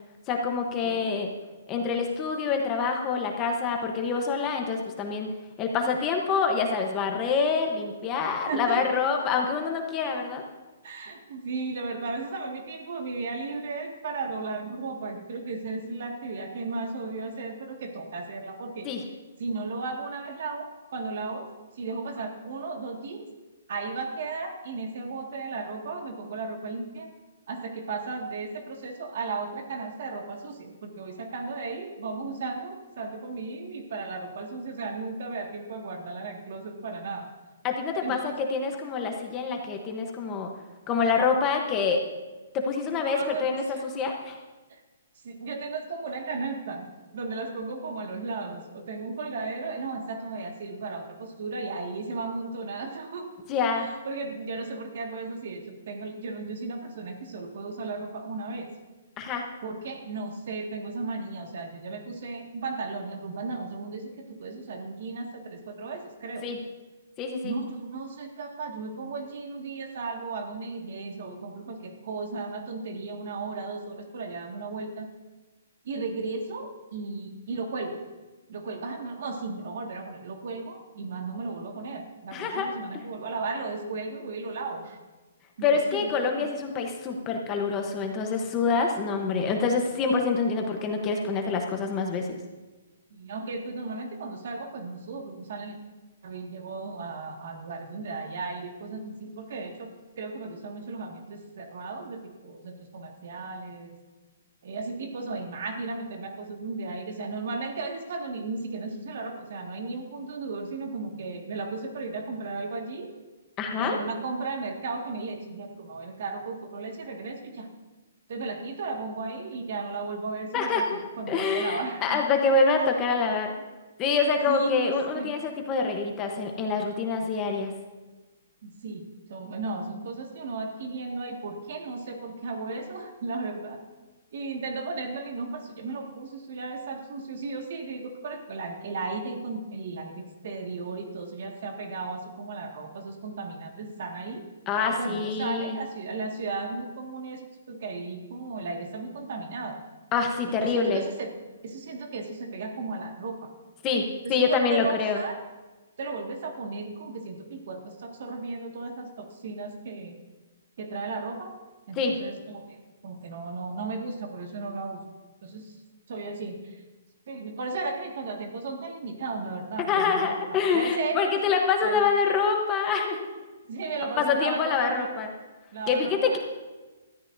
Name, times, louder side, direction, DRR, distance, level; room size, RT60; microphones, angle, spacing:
voice 1, 0.3-1.3 1.7-5.3 5.6-10.4 18.8-19.0 37.6-40.5 40.9-42.0 42.5-44.4 53.5-53.9 59.2-59.4 66.4-66.6 67.2-67.5 82.3-82.7 85.6-92.3 113.6-114.0 120.5-123.5 124.0-127.7 144.7-145.8 150.1-151.0 153.8-154.0 154.3-155.2 161.9-162.1 169.9-173.3 174.2-175.3 175.9-176.4, left 5 dB, 15° left, 3 dB, 1.0 m, -26 dB
voice 2, 8.5-8.8 10.8-18.9 19.4-23.3 23.7-27.1 27.5-37.3 38.0-38.4 43.1-43.8 44.7-44.8 45.2-53.3 53.7-58.7 59.6-66.5 67.4-75.1 75.8-78.0 78.5-85.0 85.6-86.5 93.1-95.8 96.2-104.0 104.6-113.1 113.8-117.7 118.3-122.2 124.5-125.3 128.6-133.8 134.3-144.4 144.9-149.8 150.6-151.3 151.6-153.5 154.2-155.4 156.0-160.2 160.8-161.6 161.9-165.0 165.4-165.7 166.1-166.8 167.3-171.4 171.8-172.1 173.7-175.2 175.7-176.4, right 3 dB, 50° right, 3 dB, 1.9 m, -35 dB
19.0 x 13.5 x 2.7 m, 1.2 s
hypercardioid pair, 175°, 0 cm